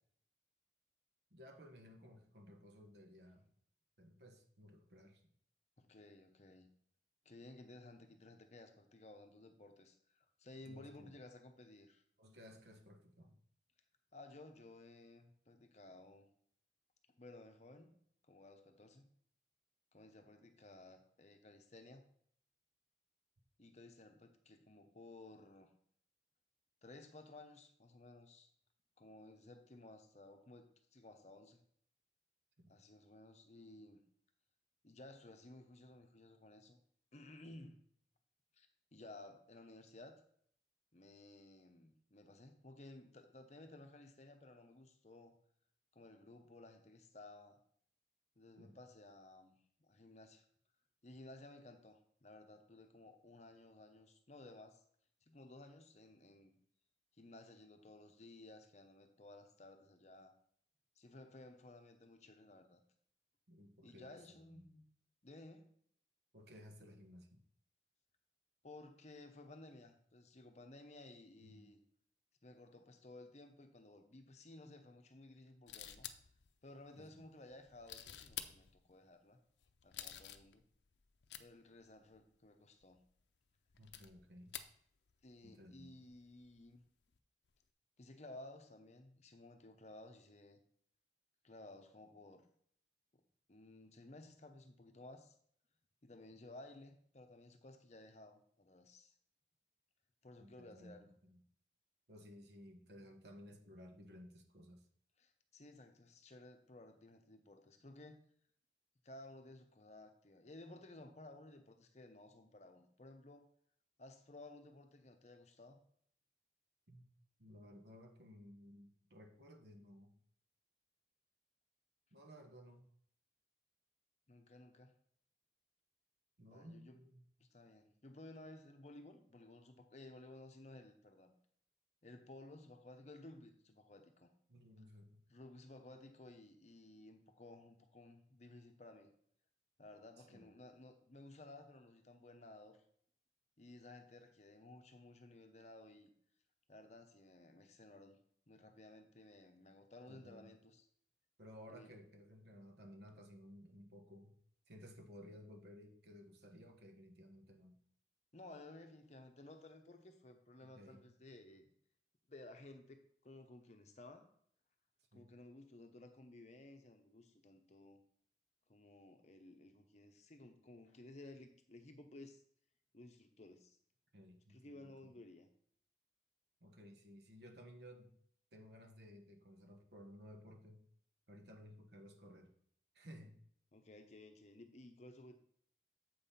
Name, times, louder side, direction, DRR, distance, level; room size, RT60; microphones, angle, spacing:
voice 1, 1.3-3.5 4.0-5.2 10.6-11.1 12.2-13.4 32.6-32.8 48.6-48.8 63.5-64.6 66.3-67.4 71.4-71.7 77.0-77.2 83.7-84.6 85.4-86.1 100.4-101.4 102.1-104.9 116.9-117.0 117.4-120.2 122.1-122.9 126.4-127.3 134.5-135.3 140.2-140.4 150.1-150.5 151.4-154.4 154.7-157.8 160.6-161.0 165.1-165.3 174.1-175.2 176.6-178.1 178.5-180.8 181.3-182.5 182.9-183.4, equal, 70° right, 4 dB, 1.2 m, -57 dB
voice 2, 5.8-6.7 7.2-12.0 14.1-16.3 17.1-18.0 18.3-19.1 19.9-22.1 23.6-25.7 26.8-28.5 29.0-31.6 32.7-34.0 34.8-36.8 37.1-37.8 38.5-40.2 40.9-45.4 45.9-47.6 48.4-50.4 51.0-54.8 55.3-56.6 57.2-60.3 61.0-62.8 63.8-64.9 65.2-65.7 68.6-71.8 72.4-76.1 76.6-79.4 79.8-80.6 81.4-83.0 85.2-86.8 88.0-90.6 91.4-92.5 93.1-93.2 93.5-95.4 96.0-99.1 100.2-101.1 105.2-108.2 109.0-113.5 114.0-115.8 124.3-124.9 126.4-127.0 127.4-131.3 132.0-134.3 135.3-139.1 139.8-142.8 143.6-146.1 146.7-148.2 148.5-150.9 151.7-151.9 158.3-161.7 162.3-164.3 165.1-168.0 168.7-172.4 172.9-173.8 174.5-175.5 183.7-185.4, left 2 dB, 40° left, 6 dB, 0.8 m, -57 dB
sound 1, 75.7-76.5 77.5-78.9 79.6-81.5 81.9-82.0 82.1-82.2 82.8-83.1 83.7-84.8 85.1-85.5 86.1-87.2 87.5-87.6, left 11 dB, 80° left, 0.5 m, -51 dB
7.7 x 5.5 x 4.2 m, 0.63 s
head